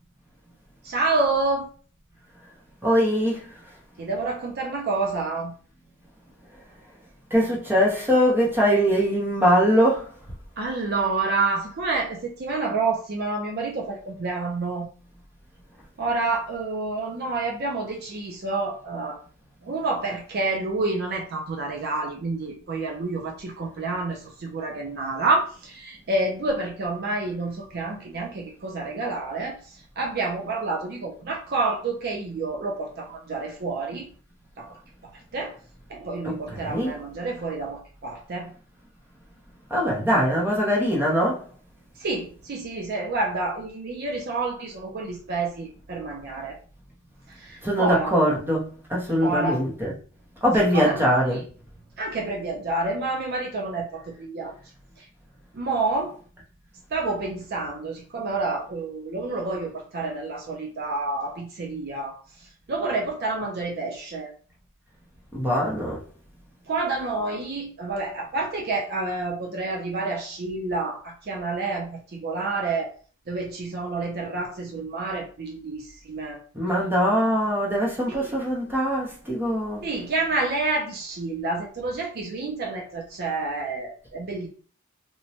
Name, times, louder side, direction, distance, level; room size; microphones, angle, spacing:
voice 1, 0.8-1.7 4.0-5.5 10.6-14.9 16.0-19.2 19.6-34.1 34.6-34.8 35.1-35.6 35.9-38.5 42.0-46.6 47.3-48.1 49.2-49.6 50.7-51.4 52.0-54.5 55.0-55.1 55.5-56.2 56.9-62.2 62.7-64.3 66.7-72.9 73.3-76.4 78.1-78.4 79.8-84.5, right 3 dB, 45° right, 0.4 m, -28 dB
voice 2, 2.8-3.4 7.3-10.1 36.6-36.9 39.7-41.4 47.6-49.9 50.4-51.4 65.3-66.0 76.5-79.8, equal, 10° right, 0.7 m, -22 dB
3.0 x 2.2 x 2.7 m
head